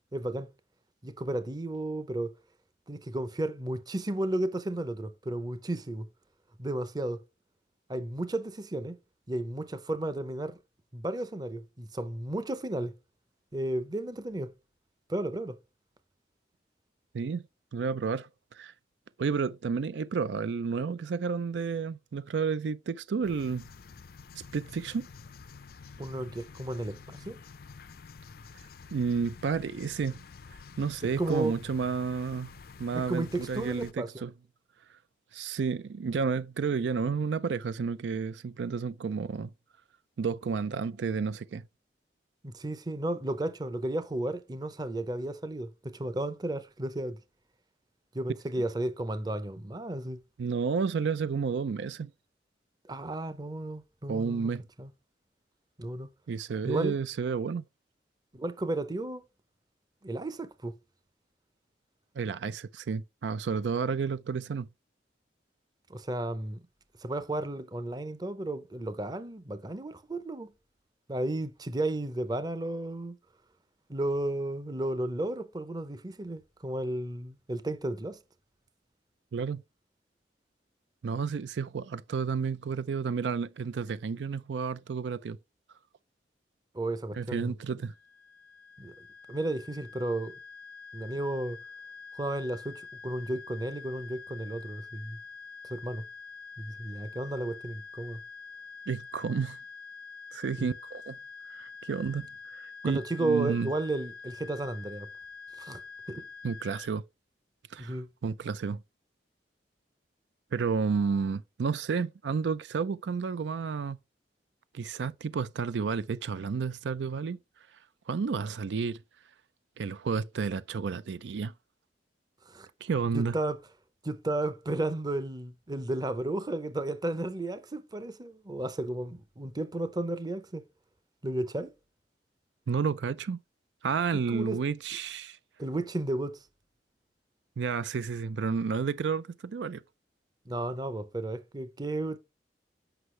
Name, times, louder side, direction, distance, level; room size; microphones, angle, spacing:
voice 1, 0.1-0.5 1.0-2.4 2.9-6.1 6.6-7.2 7.9-9.0 9.3-10.6 10.9-12.9 13.5-14.5 15.1-15.6 26.0-27.4 31.2-31.5 32.9-34.2 42.4-47.2 48.1-50.2 52.9-54.5 54.8-54.9 55.8-56.1 56.6-57.0 58.3-59.2 60.0-60.8 65.9-66.6 67.0-70.5 71.1-73.2 73.9-78.2 86.7-87.9 88.8-90.4 90.9-91.6 92.2-95.2 95.7-96.0 96.6-98.2 100.6-100.7 102.8-105.1 105.6-105.8 106.1-106.2 107.8-108.1 122.5-122.7 123.1-123.6 124.0-130.6 131.2-131.7 134.3-134.6 135.6-136.4 140.5-142.2, right 1 dB, 25° right, 0.6 m, -33 dB
voice 2, 17.1-17.5 17.7-18.7 19.2-23.7 24.3-25.1 28.9-30.2 30.8-32.5 32.8-34.3 35.3-39.5 40.2-41.6 50.4-52.1 54.1-54.6 56.3-57.6 62.2-64.7 79.3-79.6 81.0-85.4 87.2-87.9 98.9-99.6 100.3-101.2 101.5-102.3 102.5-103.7 106.4-107.0 107.7-108.0 108.2-108.8 110.5-114.0 114.7-117.4 118.1-119.0 119.8-121.5 122.8-123.3 132.7-133.4 133.8-135.4 137.6-139.8, right 5 dB, 85° right, 0.4 m, -31 dB
sound 1, 23.2-33.9, left 5 dB, 55° left, 0.5 m, -49 dB
sound 2, 87.8-106.9, left 5 dB, 55° right, 1.6 m, -46 dB
7.9 x 5.5 x 3.2 m
head